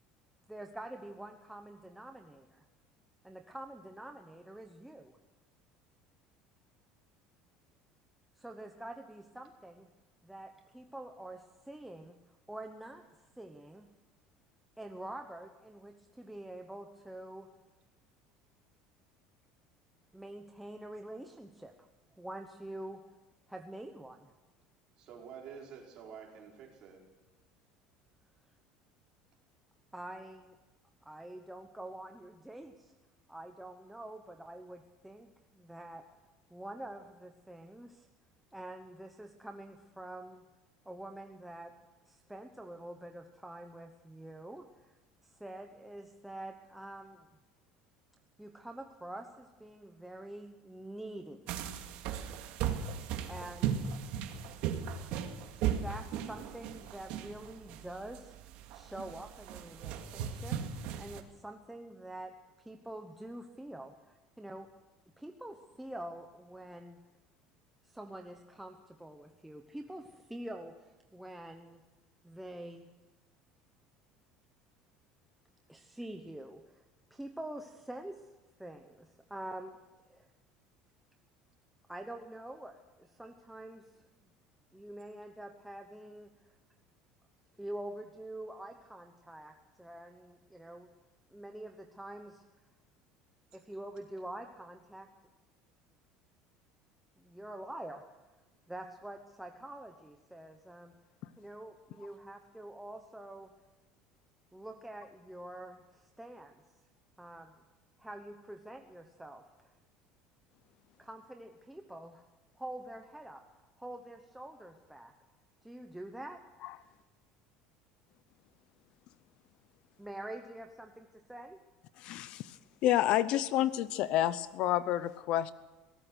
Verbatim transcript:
there's got to be one common denominator. And the common denominator is you. So there's got to be something that people are seeing or not seeing in Robert in which to be able to maintain a relationship once you have made one. So what is it so I can fix it? I, I don't go on your dates. I don't know, but I would think that one of the things, and this is coming from a woman that spent a little bit of time with you, said is that um, you come across as being very needy. And that's something that really does show up in a relationship, and it's something that people do feel. You know, people feel when someone is comfortable with you. People feel when they see you. People sense things. Um, I don't know, sometimes you may end up having, you overdo eye contact, and you know, many of the times if you overdo eye contact, you're a liar. That's what psychology says. Um, you know, you have to also look at your stance, um, how you present yourself. Confident people hold their head up, hold their shoulders back. Do you do that? Mary, do you have something to say? Yeah, I just wanted to ask Robert a question.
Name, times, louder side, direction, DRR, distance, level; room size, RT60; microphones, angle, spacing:
voice 1, 0.5-2.6 3.2-5.1 8.4-9.9 10.2-12.1 12.5-13.0 13.4-13.9 14.8-17.5 20.1-21.7 22.2-23.0 23.5-24.3 29.9-30.6 31.0-32.9 33.3-36.0 36.5-38.1 38.5-40.4 40.8-41.7 42.0-45.0 45.2-47.3 48.4-51.4 53.3-53.8 55.7-58.3 58.7-60.6 61.0-64.7 65.2-67.0 67.8-71.8 72.2-72.9 75.7-76.8 77.1-78.3 78.6-79.8 80.1-80.3 81.9-84.0 84.7-86.3 87.6-90.9 91.3-92.4 93.5-95.1 97.2-98.1 98.7-100.9 101.4-103.5 104.5-106.6 107.2-107.6 108.0-109.7 111.0-112.3 112.5-113.4 113.8-115.1 115.6-116.4 116.8-116.9 120.0-121.6, right 1 dB, 5° right, 4 dB, 0.9 m, -46 dB
voice 2, 25.0-27.0, right 7 dB, 35° right, -1 dB, 5.0 m, -49 dB
sound 1, 51.5-61.2, right 8 dB, 55° right, 2.2 m, -37 dB
voice 3, 122.0-122.6 122.8-125.5, left 12 dB, 45° left, 16 dB, 0.7 m, -29 dB
23.0 x 18.0 x 6.4 m, 1.2 s
cardioid pair, 180°, 2 cm